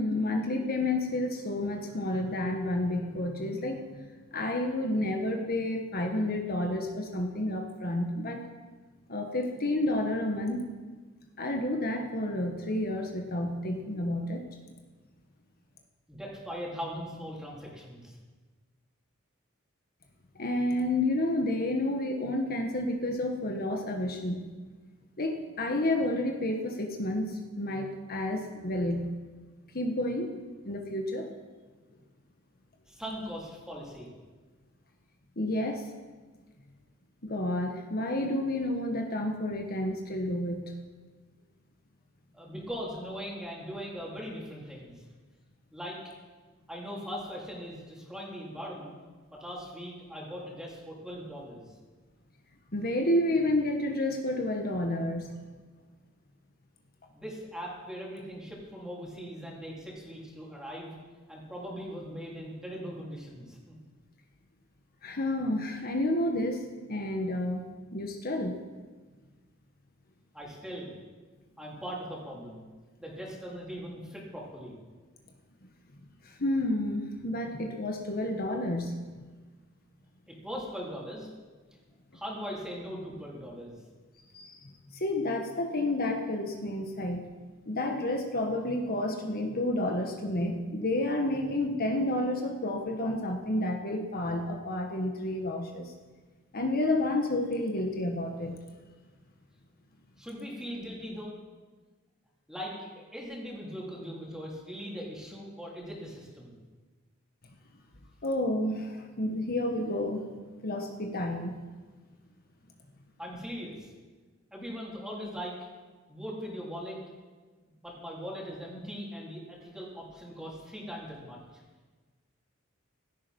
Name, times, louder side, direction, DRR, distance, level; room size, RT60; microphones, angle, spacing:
voice 1, 0.0-8.4 9.1-10.6 11.4-14.4 20.3-24.5 25.2-29.2 29.7-31.3 35.4-35.9 37.2-40.7 52.7-55.4 65.0-67.6 67.9-68.6 76.2-79.2 84.3-87.3 87.7-95.9 96.5-98.6 108.2-110.3 110.6-111.7, left 1 dB, 45° left, 3 dB, 1.5 m, -30 dB
voice 2, 16.1-18.2 32.9-34.1 42.3-44.9 45.7-46.0 46.7-48.9 49.3-51.6 57.1-60.9 61.3-63.8 70.3-70.9 71.6-72.6 73.0-74.7 80.3-81.3 82.1-83.7 100.2-101.3 102.5-106.5 113.2-113.9 114.5-115.5 116.1-117.0 117.8-121.6, equal, 5° right, -4 dB, 3.8 m, -40 dB
16.5 x 13.5 x 5.5 m, 1.4 s
head